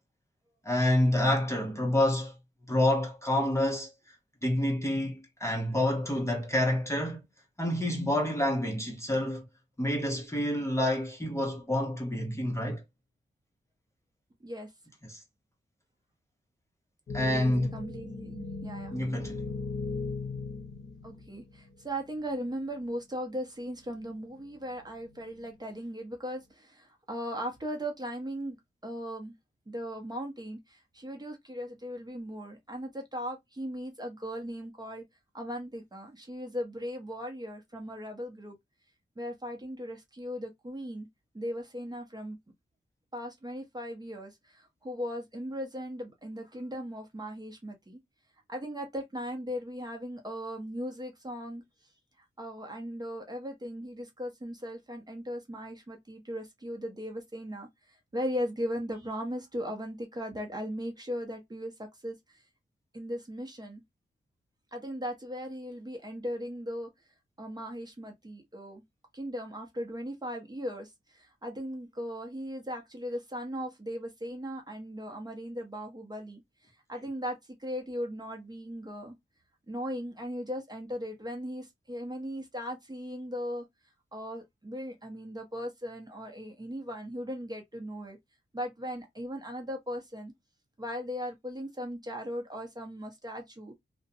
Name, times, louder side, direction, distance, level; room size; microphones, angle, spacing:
voice 1, 0.6-2.4 2.7-4.2 4.4-7.2 7.6-9.5 9.8-12.8 15.0-15.2 17.1-17.7 18.9-19.4, left 1 dB, 15° left, 0.7 m, -28 dB
voice 2, 14.4-14.7 17.3-19.0 21.0-28.6 28.8-29.3 29.7-35.0 35.3-38.6 39.2-41.1 41.3-42.4 43.1-48.0 48.5-51.6 52.2-62.4 62.9-63.8 64.7-66.9 67.4-68.8 69.1-79.2 79.7-83.6 84.1-88.2 88.5-90.3 90.8-93.7, equal, 20° right, 0.8 m, -38 dB
sound 1, 17.1-21.9 22.6-22.7 23.9-24.4 25.1-25.5, left 4 dB, 65° left, 0.9 m, -38 dB
2.4 x 2.2 x 2.6 m
wide cardioid pair, 90°, 19 cm